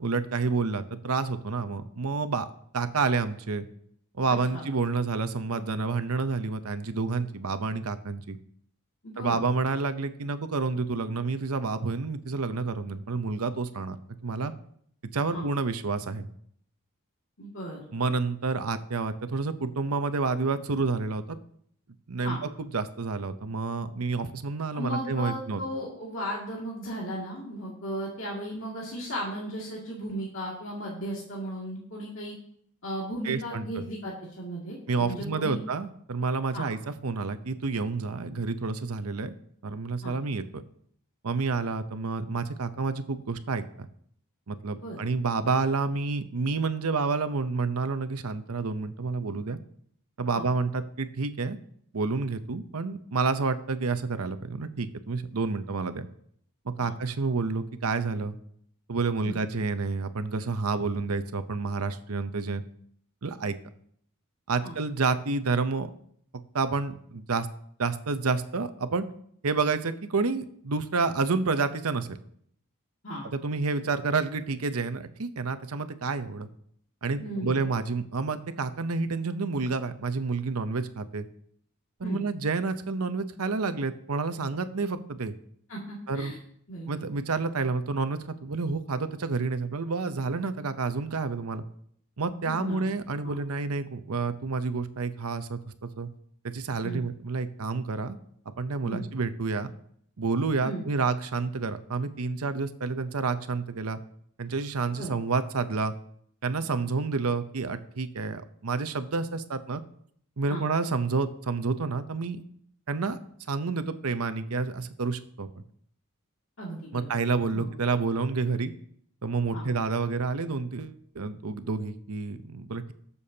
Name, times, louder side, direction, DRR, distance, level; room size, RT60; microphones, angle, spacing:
voice 1, 0.0-2.5 2.7-3.7 4.2-8.4 9.2-14.0 14.2-14.5 15.1-16.3 17.9-21.2 22.1-25.6 33.2-33.8 34.9-39.3 39.6-40.6 41.2-43.6 44.5-49.6 50.2-51.6 51.9-56.1 56.6-58.4 58.9-62.6 63.2-63.6 64.5-65.9 66.5-67.5 67.8-69.0 69.4-72.1 73.3-76.5 77.0-81.3 82.0-85.3 86.1-86.3 86.9-91.6 92.2-95.6 96.0-96.1 96.4-98.2 98.6-99.7 100.2-104.0 104.4-105.9 106.4-109.8 110.4-112.4 112.9-113.2 113.5-115.5 116.9-118.7 119.2-122.9, right 4 dB, 85° right, 10 dB, 0.8 m, -29 dB
voice 2, 4.3-4.7 9.0-9.4 15.3-15.4 17.4-18.1 22.2-22.4 24.7-32.3 32.8-35.6 36.5-36.7 40.0-40.1 44.8-45.0 50.3-50.5 56.8-56.9 59.2-59.4 64.6-64.7 73.0-73.3 77.2-77.6 82.0-82.2 85.7-86.4 86.7-87.0 92.4-92.8 93.2-93.4 96.8-97.0 98.8-99.0 100.6-100.8 105.0-105.1 110.5-110.6 116.6-117.1 117.5-117.7 119.5-119.7, right 1 dB, 60° left, -4 dB, 2.4 m, -36 dB
19.5 x 7.1 x 2.9 m, 0.66 s
head